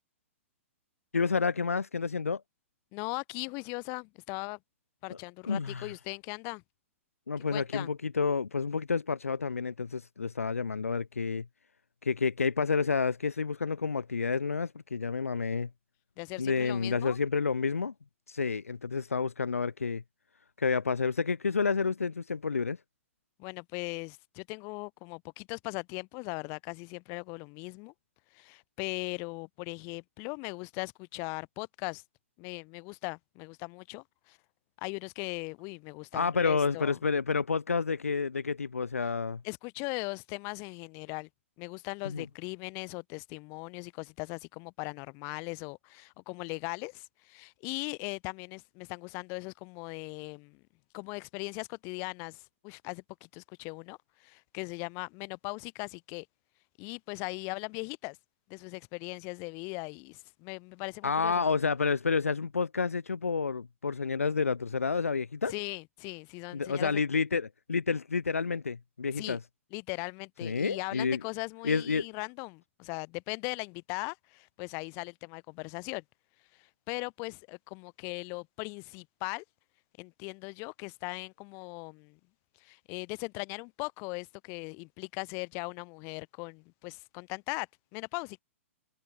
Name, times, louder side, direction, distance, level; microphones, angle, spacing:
voice 1, 1.1-2.4 5.1-5.2 5.4-5.9 7.3-11.5 12.0-15.7 16.4-17.9 18.3-20.0 20.6-22.8 36.1-39.4 42.0-42.3 61.0-65.5 66.5-69.4 70.4-71.2 71.6-72.1, left 5 dB, 85° left, 0.4 m, -29 dB
voice 2, 2.9-4.6 5.0-6.6 7.5-7.9 16.2-17.2 23.4-27.9 28.3-32.0 32.4-34.4 34.8-37.0 39.4-41.3 41.6-50.6 50.9-56.2 56.8-58.2 58.5-61.5 65.5-67.0 69.1-69.4 69.7-76.0 76.5-79.4 80.0-82.2 82.6-88.4, left 32 dB, 35° left, 1.6 m, -39 dB
figure-of-eight pair, 115°, 7 cm